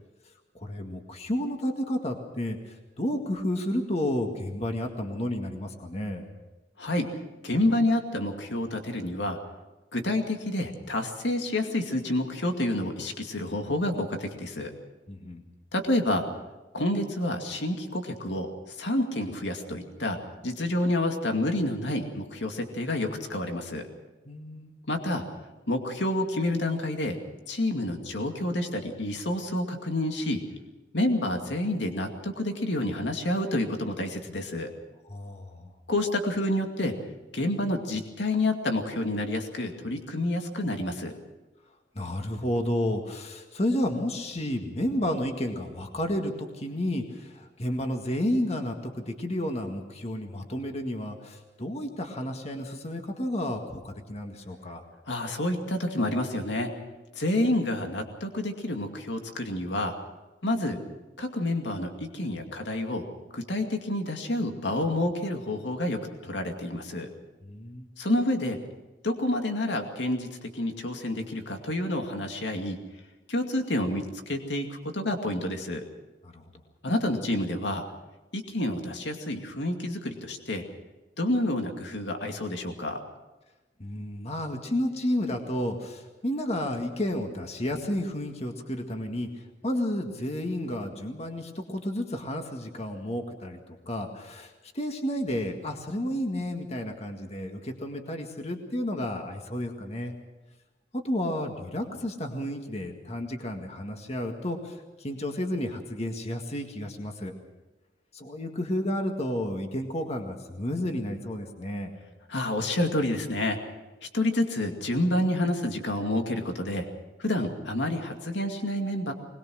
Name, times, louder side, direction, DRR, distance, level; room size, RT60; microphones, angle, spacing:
voice 1, 0.5-6.3 15.1-15.4 24.3-24.7 35.0-35.7 42.0-54.8 67.4-67.9 76.2-76.6 83.8-100.1 100.9-107.3 108.1-111.9, left 1 dB, 35° left, 3 dB, 1.9 m, -31 dB
voice 2, 6.8-7.2 7.4-9.4 9.9-14.7 15.7-16.2 16.7-23.9 24.9-25.2 25.7-27.2 27.5-30.4 30.9-34.7 35.9-37.0 37.3-41.1 55.1-56.7 57.2-60.0 60.4-60.8 61.2-63.1 63.3-67.1 68.0-68.6 69.0-72.8 73.3-75.8 76.8-77.8 78.3-80.7 81.2-83.0 112.3-113.6 114.1-116.9 117.2-119.1, left 1 dB, 75° left, 4 dB, 2.3 m, -29 dB
21.5 x 21.0 x 6.4 m, 1.1 s
head